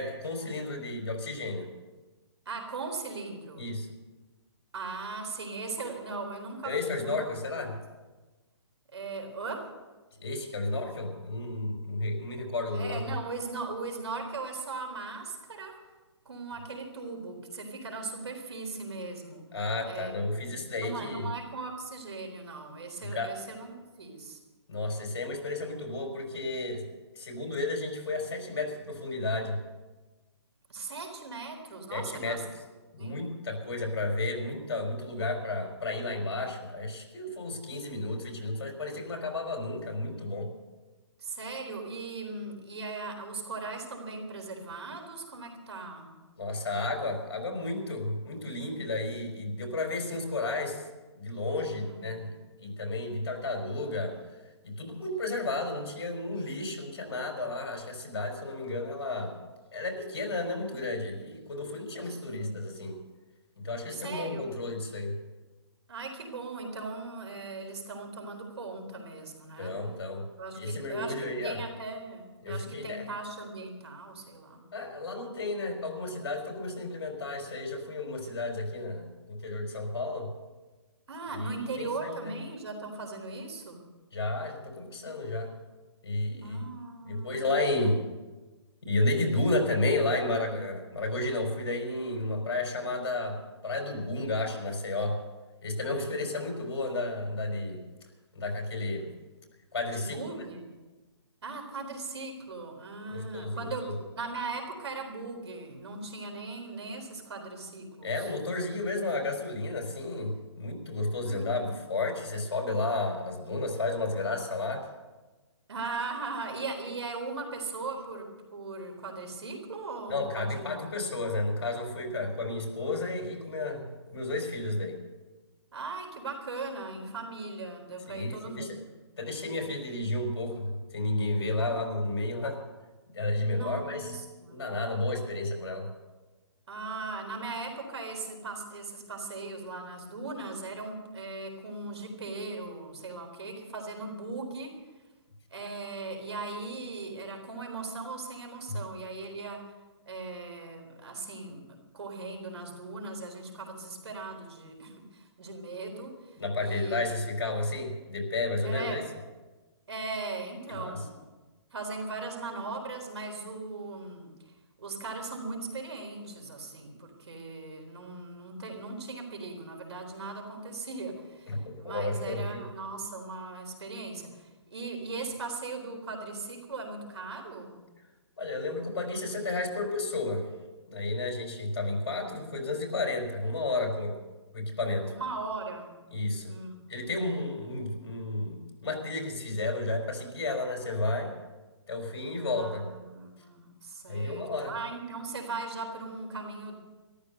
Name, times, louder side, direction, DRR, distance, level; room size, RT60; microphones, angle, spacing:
voice 1, 0.0-1.7 3.6-3.9 6.6-7.8 10.2-13.1 19.5-21.3 23.0-23.4 24.7-26.9 27.1-29.6 31.9-32.4 32.9-40.5 46.4-50.9 51.1-54.2 54.6-59.4 59.7-63.0 63.6-65.2 69.6-70.2 70.5-71.6 72.4-73.1 74.7-80.3 81.3-82.3 84.1-85.5 86.0-86.7 87.0-88.0 88.8-95.2 95.6-97.8 98.3-99.1 99.7-100.4 103.1-104.0 108.0-114.9 120.1-125.0 128.1-128.7 129.2-132.6 133.1-134.1 134.5-135.9 148.7-148.8 156.4-159.0 160.7-161.0 171.5-172.6 178.4-180.5 180.9-184.2 184.5-185.1 186.1-186.5 186.9-191.3 191.9-192.9 194.1-194.7, left 2 dB, 60° left, 3 dB, 4.2 m, -32 dB
voice 2, 2.5-3.7 4.7-7.2 7.6-7.7 8.9-9.7 12.7-15.8 16.3-19.4 19.8-20.2 20.5-23.7 24.0-24.4 30.7-32.4 33.0-33.2 41.2-46.2 51.7-52.1 61.9-62.6 63.9-64.5 65.9-69.8 70.4-71.1 71.4-74.6 81.1-83.8 86.4-87.5 99.9-100.7 101.4-103.9 104.1-108.3 111.2-111.7 115.7-121.0 125.7-129.0 131.6-131.7 133.4-134.6 136.7-144.7 145.5-149.6 150.1-151.6 151.9-157.2 158.6-159.0 159.9-161.2 161.7-164.3 164.8-177.7 182.1-182.6 185.0-186.0 186.4-187.1 192.5-196.8, right 3 dB, 70° right, 3 dB, 4.1 m, -39 dB
14.0 x 12.5 x 6.6 m, 1.2 s
hypercardioid pair, 170°, 15 cm